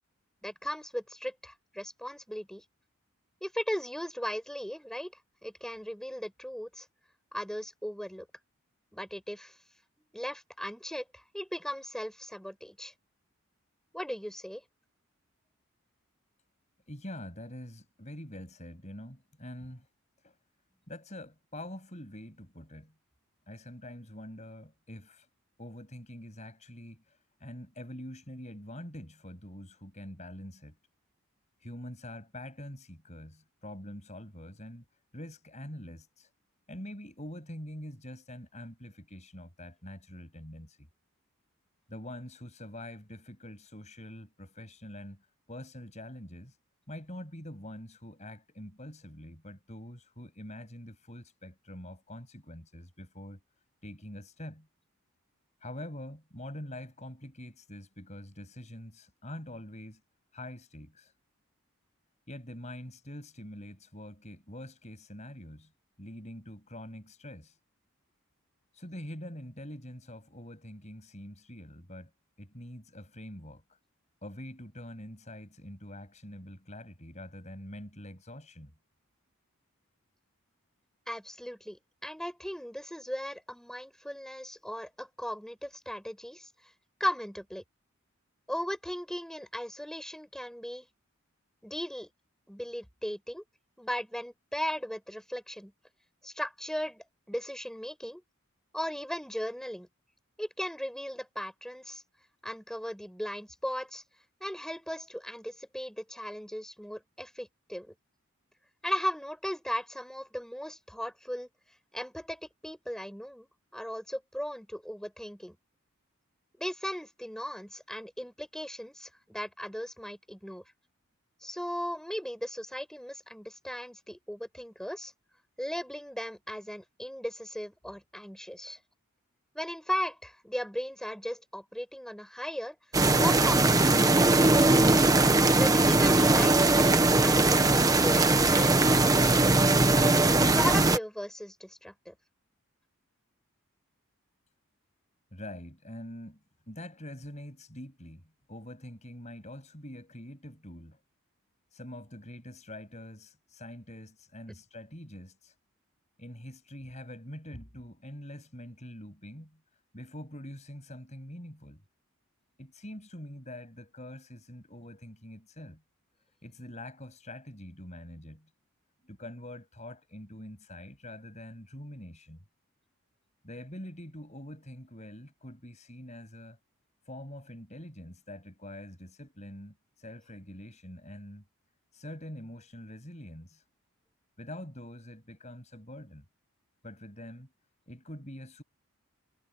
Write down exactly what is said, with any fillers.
That comes with strict responsibility. If it is used wisely, right, it can reveal the truths others overlook. But it, if left unchecked, it becomes self sabotage. What do you say? Yeah, that is very well said, you know, and that's a powerful way to put it. I sometimes wonder if overthinking is actually an evolutionary advantage for those who can balance it. Humans are pattern seekers, problem solvers, and risk analysts. And maybe overthinking is just an amplification of that natural tendency. The ones who survive difficult social, professional, and personal challenges might not be the ones who act impulsively, but those who imagine the full spectrum of consequences before taking a step. However, modern life complicates this because decisions aren't always high stakes. Yet the mind still stimulates worst case scenarios, leading to chronic stress. So the hidden intelligence of overthinking seems real, but it needs a framework, a way to turn insights into actionable clarity rather than mental exhaustion. Absolutely. And I think this is where a mindfulness or a cognitive strategies come into play. Overthinking in isolation can be debilitating, but when paired with reflection, structured decision making, or even journaling, it can reveal the patterns, uncover the blind spots, and help us to anticipate the challenges more effectively. And I have noticed that some of the most thoughtful, empathetic people I know are also prone to overthinking. They sense the nuance and implications that others might ignore. So maybe the society misunderstands the overthinkers, labeling them as an indecisive or anxious, when in fact their brains are just operating on a higher, more complex level. The difficult line is productive versus destructive. Right, and that resonates deeply. Overthinking might also be a creative tool. Some of the greatest writers, scientists, and strategists in history have admitted to endless mental looping before producing something meaningful. It seems to me that the curse isn't overthinking itself, it's the lack of strategy to manage it, to convert thought into insight rather than rumination. The ability to overthink well could be seen as a form of intelligence that requires discipline, self regulation, and certain emotional resilience. Without those, it becomes a burden, but with them, it could be a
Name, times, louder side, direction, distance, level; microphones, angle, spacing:
voice 1, 0.4-2.6 3.4-5.1 5.4-6.9 7.3-8.3 8.9-9.6 10.1-12.9 13.9-14.6 81.1-86.5 87.0-87.6 88.5-90.9 91.6-92.1 92.5-93.4 93.8-95.7 96.2-98.2 98.7-99.9 100.4-102.0 102.4-104.0 104.4-107.9 108.8-111.5 111.9-115.6 116.6-120.6 121.4-125.1 125.6-128.8 129.5-132.8 133.1-134.5 135.5-140.0 140.5-142.1, equal, ahead, 5.5 m, -37 dB
voice 2, 16.9-19.9 20.2-20.4 20.9-22.9 23.5-25.3 25.6-30.7 31.6-34.8 35.1-36.3 36.7-40.9 41.9-46.6 46.9-53.4 53.8-54.7 55.6-60.0 60.3-61.1 62.3-65.7 66.0-67.6 68.7-72.1 72.4-73.8 74.2-78.7 145.3-146.4 146.7-151.0 151.7-155.5 156.2-159.6 159.9-161.8 162.6-165.8 166.4-168.5 169.0-172.4 173.4-176.6 177.1-181.4 181.9-183.6 184.4-186.2 186.8-187.5 187.9-188.6, left 1 dB, 30° left, 7.9 m, -45 dB
sound 1, 132.9-141.0, right 2 dB, 15° right, 1.1 m, -21 dB
head